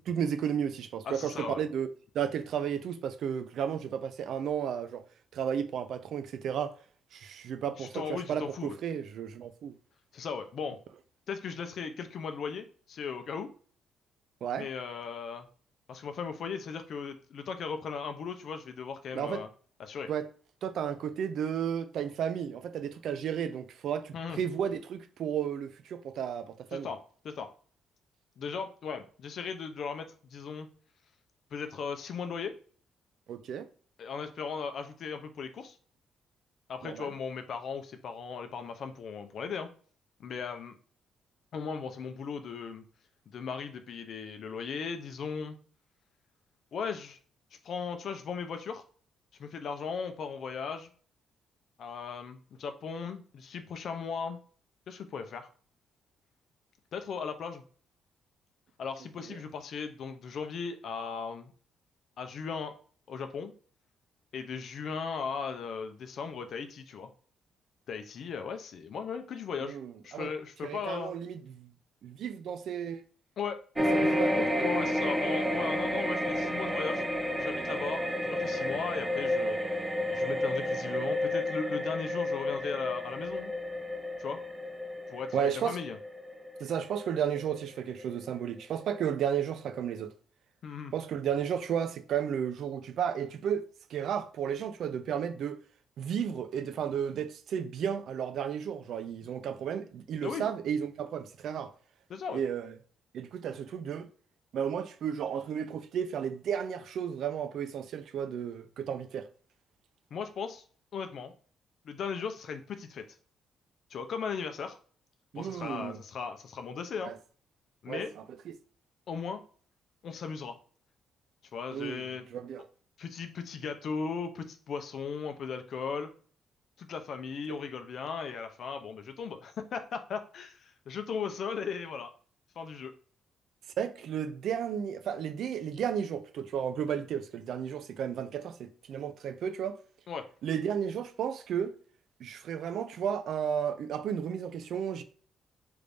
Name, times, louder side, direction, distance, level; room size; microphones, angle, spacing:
voice 1, 0.0-1.9 2.1-5.0 5.3-6.7 7.1-9.8 14.4-14.7 19.1-19.4 20.1-20.3 20.6-26.9 33.3-33.7 36.8-37.1 59.2-59.4 69.6-70.3 70.6-71.7 72.0-73.0 73.8-74.5 85.3-85.8 86.6-90.1 90.9-95.6 96.0-101.7 102.3-102.7 103.1-104.1 104.5-109.3 115.3-116.0 117.0-117.2 117.9-118.6 121.7-122.6 133.8-139.8 140.4-141.7 142.2-145.0, right 8 dB, 70° right, 0.4 m, -33 dB
voice 2, 1.0-1.6 7.8-8.8 10.1-10.8 11.3-13.5 14.5-15.5 15.9-19.5 19.8-20.1 24.1-24.4 26.7-27.0 27.2-27.5 28.4-30.7 31.5-32.5 34.0-35.8 36.7-39.7 40.2-40.7 41.5-42.8 43.3-45.6 46.7-47.2 47.6-48.8 49.4-50.9 51.8-54.4 54.9-55.5 56.9-57.6 58.8-61.5 62.2-62.7 63.1-63.5 64.3-67.1 67.9-69.8 70.0-71.1 73.4-73.6 74.6-77.1 77.4-79.6 80.1-83.5 84.2-84.4 85.1-86.0 90.6-90.9 100.2-100.4 102.1-102.4 110.1-110.6 110.9-111.3 111.8-113.0 113.9-114.8 115.3-117.1 117.8-118.1 119.1-119.4 120.0-120.6 121.5-122.2 123.0-126.1 126.8-132.1 132.6-132.9 140.1-140.3, left 6 dB, 60° left, 0.6 m, -37 dB
sound 1, 73.8-88.4 88.7-88.9, left 1 dB, 10° right, 0.6 m, -31 dB
3.3 x 2.6 x 3.4 m
cardioid pair, 90°, 0 cm